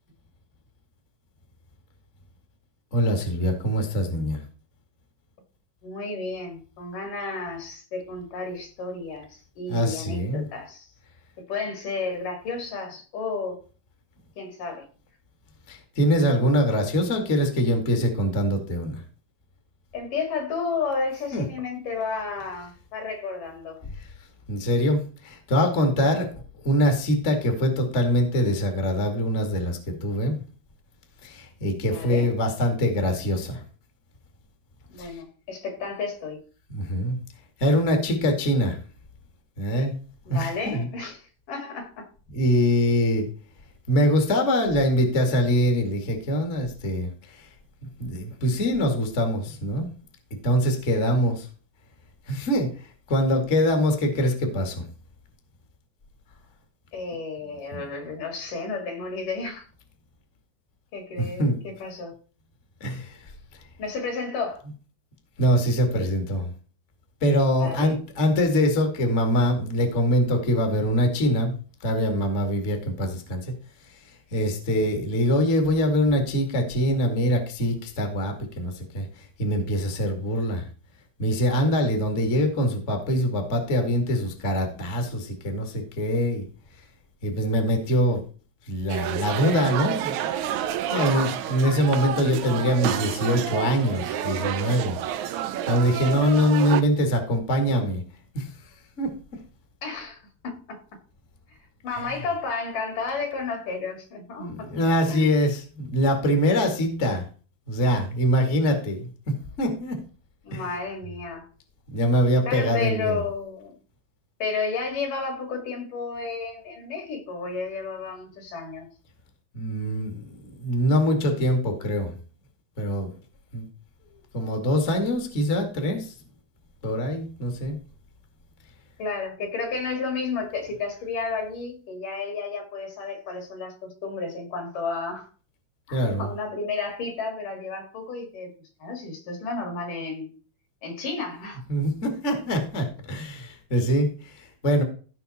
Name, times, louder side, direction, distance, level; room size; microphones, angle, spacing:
voice 1, 2.9-4.4 9.7-10.5 15.7-19.0 21.3-21.4 24.0-24.1 24.5-26.3 26.6-30.4 31.2-33.6 35.0-35.2 36.7-37.2 37.6-38.8 39.6-40.0 40.3-40.9 42.3-43.3 43.9-47.5 48.0-49.9 50.4-51.5 52.3-54.8 57.7-57.8 61.2-61.6 62.8-63.2 65.4-66.5 67.2-71.5 71.8-73.5 74.3-80.6 81.2-86.4 87.2-88.2 88.7-90.2 90.9-95.0 95.7-98.0 98.3-98.5 99.0-99.1 104.4-107.2 107.7-110.0 110.5-110.6 111.9-113.2 119.5-122.1 122.8-123.1 123.5-123.6 124.3-126.1 126.8-127.8 135.9-136.3 141.7-144.8, equal, 25° left, 1.5 m, -24 dB
voice 2, 5.8-10.9 11.5-13.6 14.4-14.9 19.9-23.8 31.8-32.3 34.9-36.4 40.3-42.1 56.9-59.6 60.9-62.1 63.8-64.6 65.9-66.1 67.6-68.0 90.9-91.3 99.8-100.8 101.8-104.7 105.1-105.3 110.4-111.5 112.5-113.7 114.4-118.9 129.0-135.3 135.9-138.5 138.8-140.3 140.8-141.6, left 4 dB, 60° left, 3.6 m, -32 dB
sound 1, 88.9-96.8, right 11 dB, 80° right, 1.7 m, -29 dB
15.0 x 5.8 x 4.2 m
omnidirectional pair, 4.4 m